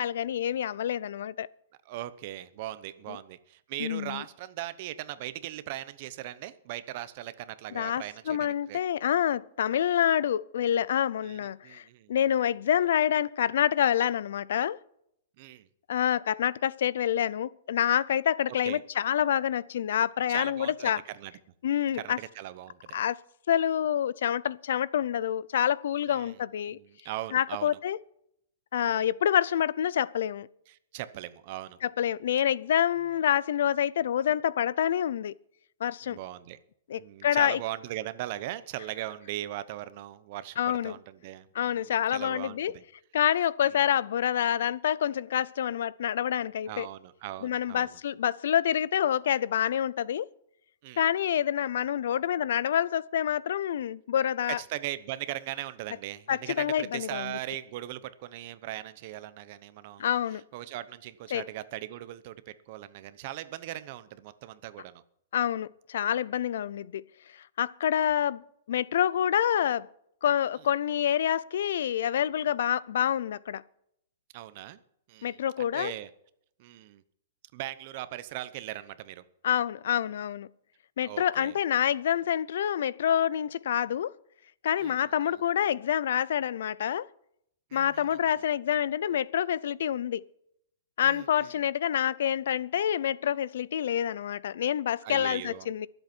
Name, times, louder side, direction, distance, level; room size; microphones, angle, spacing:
voice 1, 0.0-1.5 3.1-3.2 3.8-4.2 7.7-14.8 15.9-21.0 21.6-22.2 22.9-23.2 23.5-26.8 27.3-28.0 28.7-30.5 31.8-35.3 35.8-36.2 36.9-37.6 40.6-41.0 41.5-42.7 43.1-46.9 47.4-50.3 51.0-54.6 56.3-57.3 60.0-60.4 61.3-61.4 65.3-67.0 67.6-69.9 70.2-73.6 75.2-75.9 79.4-80.5 81.0-84.1 84.6-87.1 87.7-90.2 91.0-95.9, left 10 dB, 65° left, 0.5 m, -27 dB
voice 2, 1.9-8.8 11.2-12.1 15.4-15.7 18.6-18.8 20.3-21.3 21.9-23.0 26.1-26.4 26.6-27.8 28.8-29.1 30.7-31.8 36.0-36.6 37.0-42.8 43.6-43.8 46.7-47.9 50.8-51.1 54.5-60.1 60.5-65.0 74.3-74.8 75.1-76.1 76.6-77.0 77.5-79.2 81.0-81.5 84.8-85.1 87.7-88.0 91.0-91.5 95.0-95.7, right 14 dB, 40° right, 0.9 m, -39 dB
23.0 x 7.9 x 4.5 m
hypercardioid pair, 160°, 0 cm